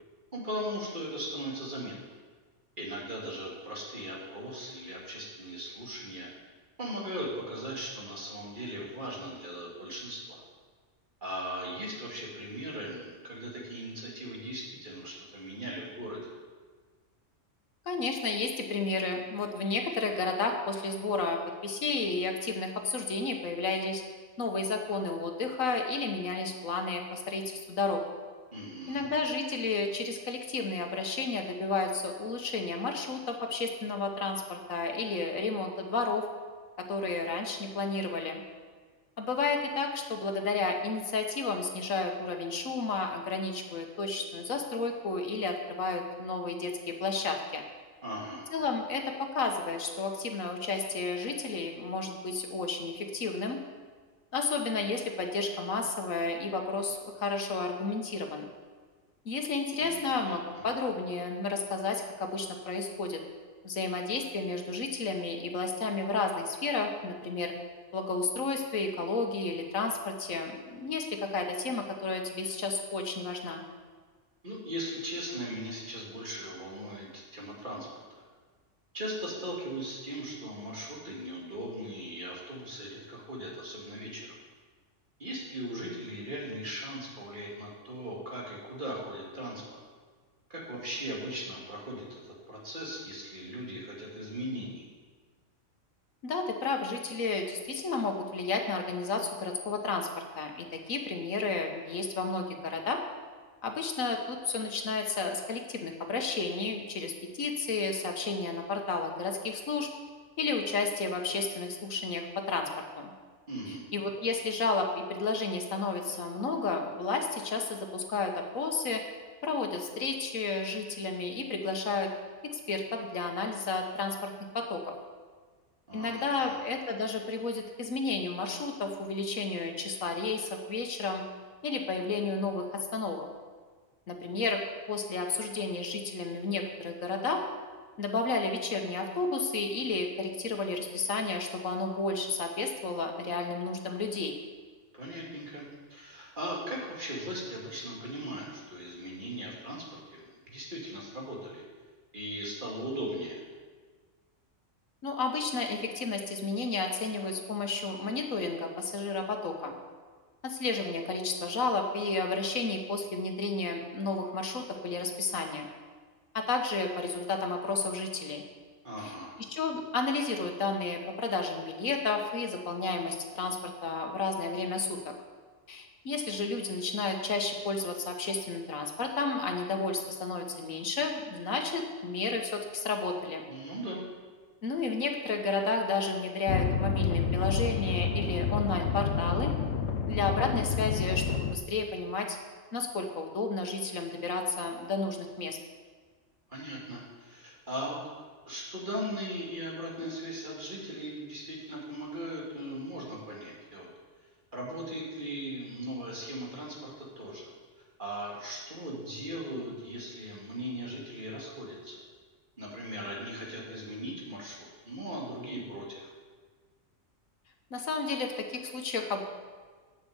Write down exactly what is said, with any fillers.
Ну, потому что это становится заметным. Иногда даже простые опросы или общественные слушания помогают показать, что на самом деле важно для большинства. А есть вообще примеры, м, когда такие инициативы действительно что-то меняли в городе? Конечно, есть и примеры. Вот в некоторых городах после сбора подписей и активных обсуждений появлялись новые законы отдыха или менялись планы по строительству дорог. Угу, Иногда жители через коллективные обращения добиваются улучшения маршрутов общественного транспорта или ремонта дворов, которые раньше не планировали. А бывает и так, что благодаря инициативам снижают уровень шума, ограничивают точечную застройку или открывают новые детские площадки. В ага. целом, это показывает, что активное участие жителей может быть очень эффективным, особенно если поддержка массовая и вопрос хорошо аргументирован. Если интересно, могу Ясно. подробнее рассказать, как обычно происходит взаимодействие между жителями и властями в разных сферах, например, благоустройстве, экологии или транспорте. Есть ли какая-то тема, которая тебе сейчас очень важна? Ну, если честно, меня сейчас больше волнует тема транспорта. Часто сталкиваюсь с тем, что маршруты неудобные и автобусы редко ходят, особенно вечером. Есть ли у жителей реальный шанс повлиять на то, как и куда ходит транспорт? Как вообще обычно проходит этот процесс, если люди хотят изменений? Да, ты прав, жители действительно могут влиять на организацию городского транспорта, и такие примеры есть во многих городах. Обычно тут все начинается с коллективных обращений через петиции, сообщения на порталах городских служб или участие в общественных слушаниях по транспорту. Мгм. И вот если жалоб и предложений становится много, власти часто запускают опросы, проводят встречи с жителями и приглашают экспертов для анализа транспортных потоков. Иногда Ага. это даже приводит к изменению маршрутов, увеличению числа рейсов вечером или появлению новых остановок. Например, после обсуждения с жителями в некоторых городах добавляли вечерние автобусы или корректировали расписание, чтобы оно больше соответствовало реальным нуждам людей. Понятненько. А как вообще власти обычно понимают, что изменения в транспорте действительно сработали и стало удобнее? Ну, обычно эффективность изменения оценивают с помощью мониторинга пассажиропотока, отслеживания количества жалоб и обращений после внедрения новых маршрутов или расписания, а также по результатам опросов жителей. Ага. Еще анализируют данные по продажам билетов и заполняемости транспорта в разное время суток. Если же люди начинают чаще пользоваться общественным транспортом, а недовольство становится меньше, значит, меры все-таки сработали. Ну да. Ну и в некоторых городах даже внедряют мобильные приложения или онлайн-порталы для обратной связи, чтобы быстрее понимать, насколько удобно жителям добираться до нужных мест. Понятно. А вот что данные и обратная связь от жителей действительно помогают, э, можно понять. А вот работает ли новая схема транспорта тоже? А что делают, если мнения жителей расходятся? Например, одни хотят изменить маршрут, ну а другие против. На самом деле в таких случаях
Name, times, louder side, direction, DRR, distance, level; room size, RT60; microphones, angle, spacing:
voice 1, 0.3-2.0 2.8-6.3 6.8-10.4 11.2-16.4 28.5-29.1 48.0-48.5 59.8-60.6 74.4-78.0 78.9-84.4 85.2-89.6 90.5-94.9 113.5-113.8 125.9-126.6 145.0-145.6 145.9-151.6 152.1-153.4 168.8-169.4 183.5-184.0 196.5-198.0 198.4-203.9 204.5-207.5 207.8-212.0 212.6-216.1, equal, 40° right, -4 dB, 2.7 m, -39 dB
voice 2, 17.9-24.0 24.4-28.0 28.9-36.3 36.8-38.4 39.2-47.6 48.5-53.6 54.3-58.4 59.3-63.2 63.6-67.5 67.9-73.6 96.2-103.0 103.6-109.9 110.4-113.1 113.9-119.0 119.4-122.1 122.4-125.0 125.9-131.2 131.6-133.3 134.1-134.6 134.9-137.5 138.0-144.3 155.0-159.8 160.4-165.7 166.3-168.4 169.0-169.1 169.5-175.1 175.7-183.4 184.6-189.5 190.1-192.4 192.7-195.6 217.7-219.2, left 4 dB, 85° left, 4 dB, 1.6 m, -32 dB
sound 1, 186.5-191.6, left 6 dB, 65° left, 0.9 m, -29 dB
9.0 x 7.2 x 8.0 m, 1.5 s
omnidirectional pair, 1.4 m